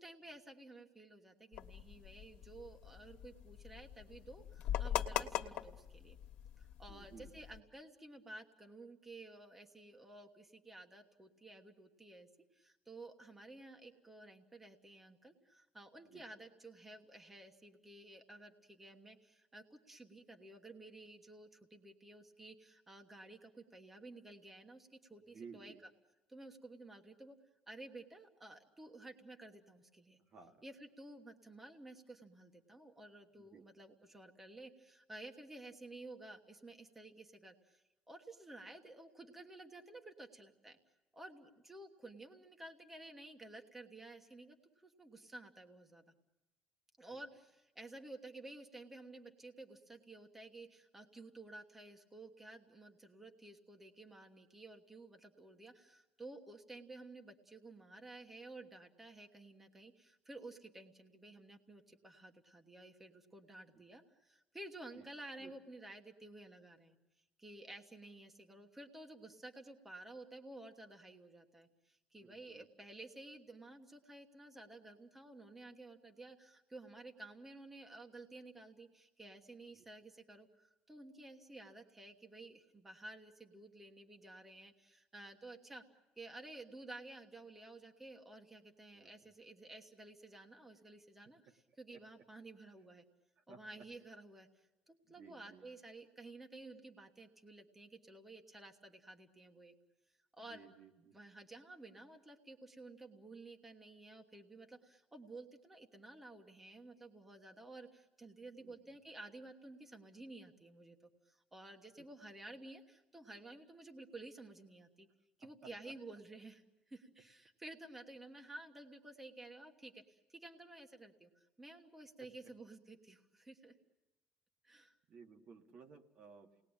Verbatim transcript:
Time पे ऐसा भी हमें फ़ील हो जाता है कि नहीं भई जो अगर कोई पूछ रहा है तभी दो, आप अदरवाइज़ मत दो उसके लिए। और जी, जैसे अंकल्स की मैं बात करूँ कि अ, ऐसी अ, किसी की आदत होती है, हैबिट होती है ऐसी, तो हमारे यहाँ एक रेंट पे रहते हैं अंकल। अ, उनकी जी, आदत जो है व है ऐसी कि अगर ठीक है मैं अ, कुछ भी कर रही हूँ, अगर मेरी जो छोटी बेटी है उसकी अ, गाड़ी का कोई पहिया भी निकल गया है ना, उसकी छोटी-सी जी, टॉय जी। का, तो मैं उसको भी सँभाल रही हूँ, तो वो, "अरे बेटा अ, तू हट मैं कर देता हूँ उसके लिए।" हाँ, या फिर, "तू मत सँभाल मैं इसको सँभाल देता हूँ और तू जी, मतलब कुछ और कर ले।" अ, या फिर ये ऐसे नहीं होगा, इसमें इस तरीके से कर। और जिस राय दे वो खुद करने लग जाते हैं ना फिर तो अच्छा लगता है। और जो खुन्नी-वुन्नी निकालते हैं कि अरे नहीं गलत कर दिया, ऐसे नहीं कर, तो फिर उसमें गुस्सा आता है बहुत ज़्यादा। और ऐसा भी होता है कि भई उस टाइम पे हमने बच्चे पे गुस्सा किया होता है कि अ, क्यों तोड़ा था इसको? क्या म ज़रूरत थी इसको देके मारने की और क्यों मतलब तोड़ दिया? तो उस टाइम पे हमने बच्चे को मारा है और डाँटा है कहीं न कहीं, फिर उसकी टेंशन कि भई हमने अपने बच्चे पे हाथ उठा दिया या फिर उसको डाँट दिया। फिर जो जी, अंकल आ रहे हैं वो अपनी राय देते हुए अलग आ रहे हैं कि ऐसे नहीं, ऐसे करो। फिर तो जो गुस्सा का जो पारा होता है वो और ज़्यादा हाई हो जाता है कि भई जी, पहले से ही दिमाग जो था इतना ज़्यादा गर्म था, उन्होंने आके और कर दिया। क्यों हमारे काम में इन्होंने अ, गलतियाँ निकाल दी कि ऐसे नहीं इस जी, तरीके से करो। तो उनकी ऐसी आदत है कि भई बाहर जैसे दूध लेने भी जा रहे हैं अ, तो अच्छा कि अरे दूध आ गया जाओ ले आओ जाके और क्या कहते हैं हाँ, हाँ। ऐसे-ऐसे इस इस गली से जाना और इस गली से जाना क्योंकि वहाँ पानी भरा हुआ है और वहाँ ये करा हुआ है। तो मतलब जी, वो जी, आके ये सारी कहीं न कहीं उनकी बातें अच्छी भी लगती हैं कि चलो भई अच्छा रास्ता दिखा देती हैं वो एक। और जी, जी, जी, वहाँ जहाँ बिना मतलब के कुछ उनका बोलने का नहीं है और फिर भी मतलब और बोलते तो ना इतना लाउड हैं मतलब बहुत ज़्यादा और जल्दी-जल्दी बोलते जी, हैं कि आधी बात तो उनकी समझ ही नहीं आती है मुझे तो। और जैसे वो हरियाणवी हैं, तो हरियाणवी तो मुझे बिल्कुल ही समझ नहीं आती कि वो क्या ही बोल रहे हैं। फिर तो मैं तो यू नो मैं हाँ, अंकल बिल्कुल सही कह रहे हो आप, ठीक है। ठीक है अंकल मैं ऐसा करती हूँ। मैं उनको इस तरीके से बोल देती हूँ फिर। जी, बिल्कुल, थोड़ा-सा अ,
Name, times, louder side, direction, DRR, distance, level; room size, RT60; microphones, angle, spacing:
voice 1, 0.0-6.2 6.6-25.7 26.3-27.4 27.7-30.2 30.6-40.8 41.1-46.1 47.0-67.0 67.4-85.8 86.2-93.0 93.5-99.7 100.3-100.7 101.0-115.1 115.4-116.6 116.9-123.7 124.6-124.9, right 2 dB, 10° right, 4 dB, 1.3 m, -53 dB
sound 1, 1.5-7.6, left 11 dB, 70° left, 1.5 m, -42 dB
voice 2, 6.9-7.3 16.0-16.2 25.3-25.8 30.3-30.6 33.4-33.6 47.1-47.2 63.7-63.8 64.9-65.1 65.4-65.5 72.2-72.7 79.7-79.9 88.9-89.1 91.9-92.2 93.4-93.9 95.1-95.6 100.4-101.1 108.6-109.0 112.0-112.1 115.4-115.9 122.4-122.5 125.1-126.6, right 5 dB, 35° right, 6 dB, 1.4 m, -57 dB
29.0 x 20.0 x 8.8 m, 1.0 s
cardioid pair, 175°, 3 cm